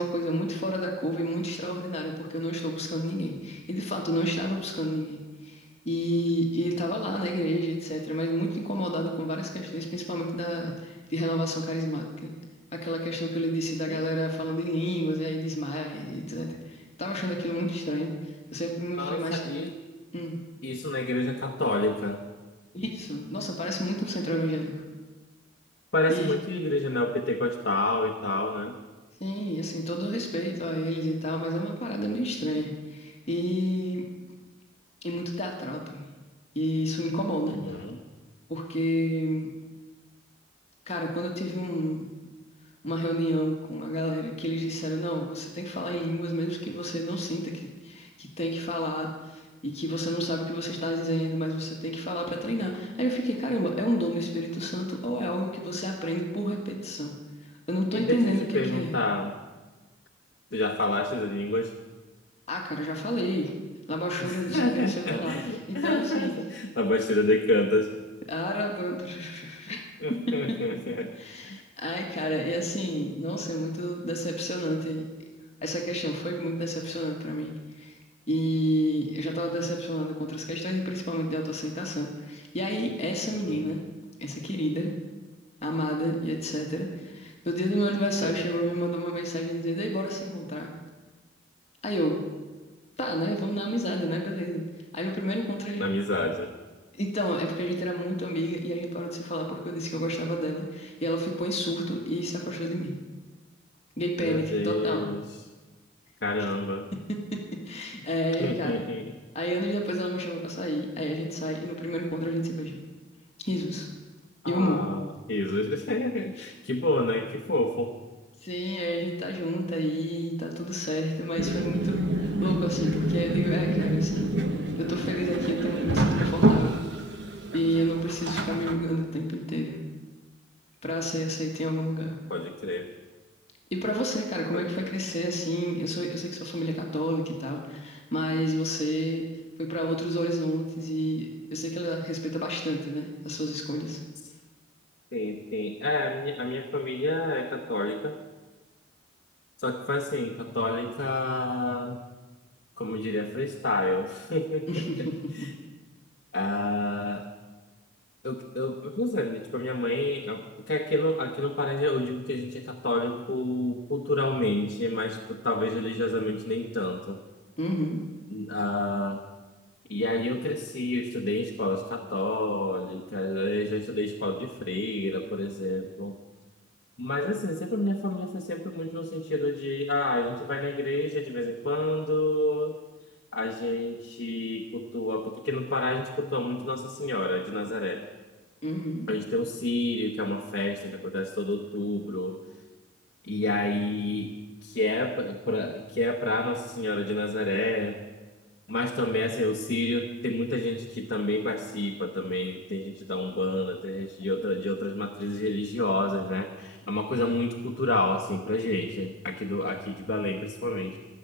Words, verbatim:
uma coisa muito fora da curva e muito extraordinária, porque eu não estou buscando ninguém. E de fato eu não estava buscando ninguém. E estava lá na igreja, etcétera, mas muito incomodado com várias questões, principalmente da, de renovação carismática. Aquela questão que eu lhe disse da galera falando em línguas, e aí desmaia, etcétera. Estava achando aquilo muito estranho. Eu sempre me foi mais... Hum. Isso na igreja católica. Isso. Nossa, parece muito um centro evangélico. Parece e... muito igreja neopentecostal e tal, né? Sim, assim, todo respeito a eles e tal, mas é uma parada meio estranha. E... E muito teatral também. E isso me incomoda. Uhum. Porque... Cara, quando eu tive um, uma reunião com uma galera que eles disseram, não, você tem que falar em línguas mesmo que você não sinta que, que tem que falar e que você não sabe o que você está dizendo, mas você tem que falar para treinar. Aí eu fiquei, caramba, é um dom do Espírito Santo ou é algo que você aprende por repetição? Eu não tô entendendo o que perguntar. É. Tu já falaste as línguas? Ah, cara, já falei. Na baixura do Senhor, sei lá. Então, assim... Na baixura de cantas. Ai, cara, e assim, nossa, é muito decepcionante. Essa questão foi muito decepcionante pra mim. E eu já estava decepcionado com outras questões, principalmente de autoaceitação. E aí, essa menina, essa querida, amada e etcétera, no dia do meu aniversário, chegou e me mandou uma mensagem dizendo, ei, bora se encontrar. Aí eu, tá, né, vamos na amizade, né, beleza. Aí no primeiro encontro ele... Na amizade. Então, é porque a gente era muito amiga e a gente parou de se falar porque eu disse que eu gostava dela. E ela ficou em surto e se afastou de mim. Gay panic, total. Caramba. É, cara. Aí anos depois ela me chamou pra sair. Aí a gente sai e no primeiro encontro a gente se beijou. Risos. E o amor. Risos. Que bom, né? Que fofo. Sim, aí a gente tá junto aí, tá tudo certo, mas foi muito louco assim, porque eu digo, é, cara, assim, eu tô feliz aqui, eu tô me sentindo confortável. E eu não preciso ficar me julgando o tempo inteiro pra ser aceito em algum lugar. Pode crer. E pra você, cara, como é que foi crescer assim? Eu, sou, eu sei que sua família é católica e tal, mas você foi pra outros horizontes e eu sei que ela respeita bastante, né, as suas escolhas. Sim, sim. É, a minha, a minha família é católica, só que foi assim, católica, como eu diria, freestyle. ah, eu, eu, eu não sei, tipo, a minha mãe, porque aqui no, aqui no Pará eu digo que a gente é católico culturalmente, mas talvez religiosamente nem tanto. Uhum. Ah, e aí eu cresci, eu estudei em escolas católicas, eu já estudei em escola de freira, por exemplo. Mas assim, sempre a minha família foi sempre muito no sentido de, ah, a gente vai na igreja de vez em quando, a gente cultua, porque aqui no Pará a gente cultua muito Nossa Senhora de Nazaré. Uhum. A gente tem o Círio, que é uma festa que acontece todo outubro, e aí, que é pra, que é pra Nossa Senhora de Nazaré. Mas também, assim, o Círio tem muita gente que também participa, também tem gente da Umbanda, tem gente de, outra, de outras matrizes religiosas, né? É uma coisa muito cultural, assim, pra gente, aqui, do, aqui de Belém, principalmente.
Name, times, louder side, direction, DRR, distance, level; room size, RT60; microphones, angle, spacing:
voice 1, 0.0-5.2 5.4-12.3 12.7-19.4 20.1-20.4 22.7-24.8 26.1-26.3 29.2-34.0 35.0-36.1 36.6-37.6 38.5-39.5 40.9-42.1 42.8-57.1 57.7-59.0 62.5-63.5 63.9-66.3 68.3-69.8 70.3-70.6 71.2-75.1 75.6-78.0 78.3-83.8 84.2-84.9 85.6-90.7 91.8-92.2 93.0-94.6 94.9-95.8 96.9-103.0 104.0-105.1 106.4-106.5 107.1-108.9 109.4-112.8 113.4-113.9 114.5-114.8 116.4-116.5 118.4-124.4 124.8-126.8 127.5-129.8 130.8-132.2 133.7-139.2 139.6-144.0 154.7-155.3 167.6-168.0 188.6-189.1, equal, 35° left, 1 dB, 1.6 m, -30 dB
voice 2, 19.0-19.7 20.6-22.2 25.9-28.8 37.5-38.0 57.9-59.4 60.5-61.8 64.2-67.9 69.7-69.8 70.0-71.2 71.4-71.6 83.3-83.7 88.2-88.3 95.7-96.5 104.2-105.2 106.2-106.9 108.4-109.1 114.4-117.9 132.3-132.9 134.5-134.9 145.1-148.2 149.6-152.0 152.8-154.7 155.0-155.1 155.3-155.5 156.3-157.3 158.2-167.2 168.3-169.2 169.9-176.1 177.0-182.8 183.3-188.0 189.1-192.4 193.2-194.3 194.6-198.0 198.7-211.0, left 1 dB, 60° left, 2 dB, 0.8 m, -29 dB
sound 1, 121.4-128.7, right 1 dB, 70° right, 1.0 m, -27 dB
13.5 x 6.8 x 9.4 m, 1.2 s
head